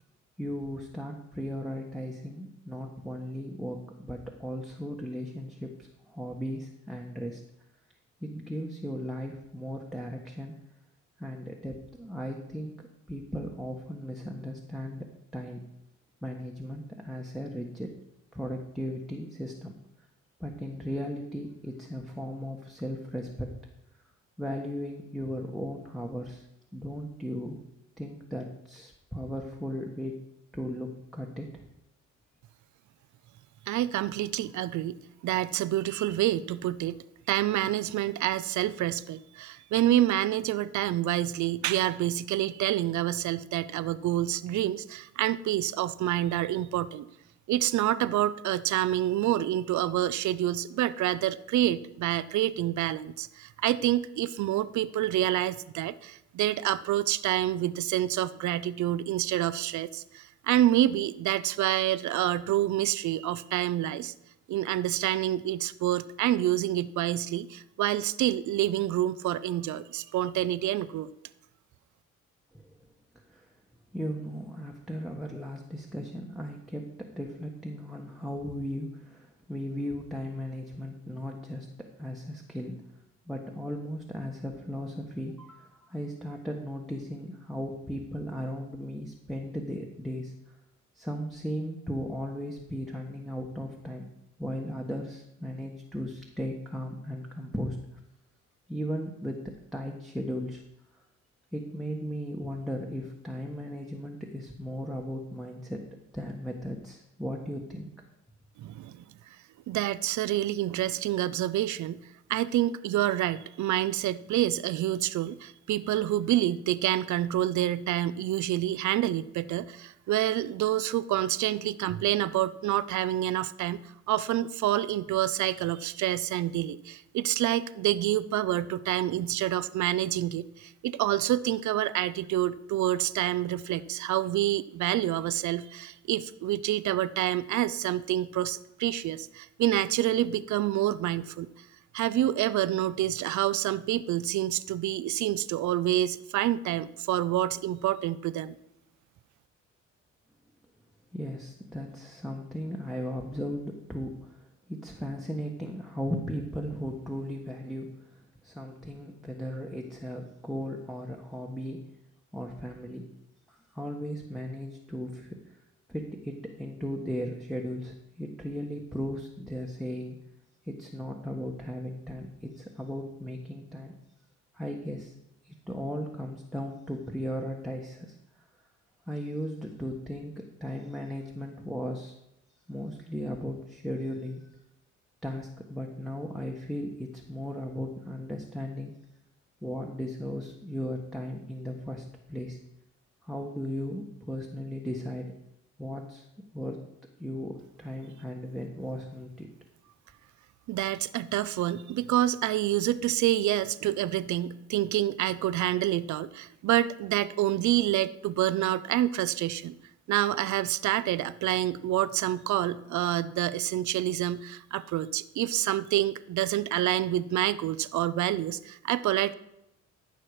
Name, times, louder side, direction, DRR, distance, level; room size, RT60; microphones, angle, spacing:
voice 1, 0.4-7.4 8.2-10.6 11.2-15.0 15.3-15.6 16.2-17.9 18.3-19.7 20.4-23.5 24.4-26.5 26.7-27.6 28.0-30.2 30.5-31.7 72.5-72.7 73.3-73.5 73.9-82.8 83.3-90.5 90.9-94.1 94.4-97.8 98.7-100.6 101.5-105.8 106.1-107.9 151.1-161.8 162.3-163.1 163.5-165.6 165.9-170.2 170.7-174.0 174.5-175.1 175.4-178.1 179.1-182.2 182.7-184.4 185.2-188.9 189.6-192.6 193.2-195.3 195.8-196.3 196.5-196.8 197.2-199.5, equal, ahead, 0 dB, 1.3 m, -36 dB
voice 2, 33.7-47.1 47.5-64.1 64.5-71.1 108.6-109.0 109.7-141.5 141.9-148.5 200.7-209.7 210.1-219.3, right 13 dB, 70° right, 16 dB, 0.6 m, -27 dB
14.5 x 5.8 x 4.9 m, 0.87 s
cardioid pair, 90°, 30 cm